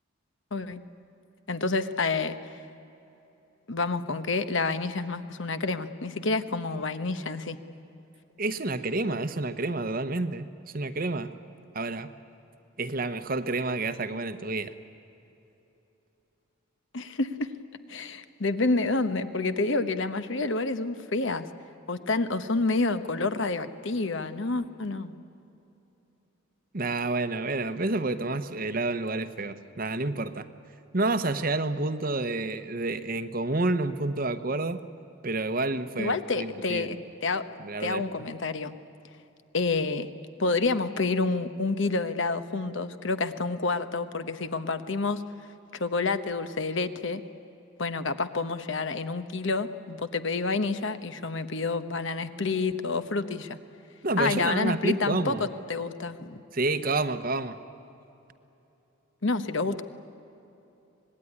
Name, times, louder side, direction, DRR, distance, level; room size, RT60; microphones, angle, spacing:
voice 1, 1.5-2.4 3.7-7.6 16.9-17.5 17.9-21.5 21.9-25.1 36.0-37.5 37.8-38.7 39.5-40.1 40.4-45.2 45.7-47.2 47.8-53.6 54.2-56.4 59.2-59.8, left 3 dB, 60° left, 11 dB, 1.0 m, -28 dB
voice 2, 8.4-10.5 10.7-11.3 11.7-12.1 12.8-14.7 26.7-30.5 30.9-34.8 35.2-36.9 37.6-38.0 54.0-55.5 56.5-57.6, right 2 dB, 40° right, 11 dB, 0.9 m, -29 dB
25.5 x 20.0 x 9.9 m, 2.9 s
head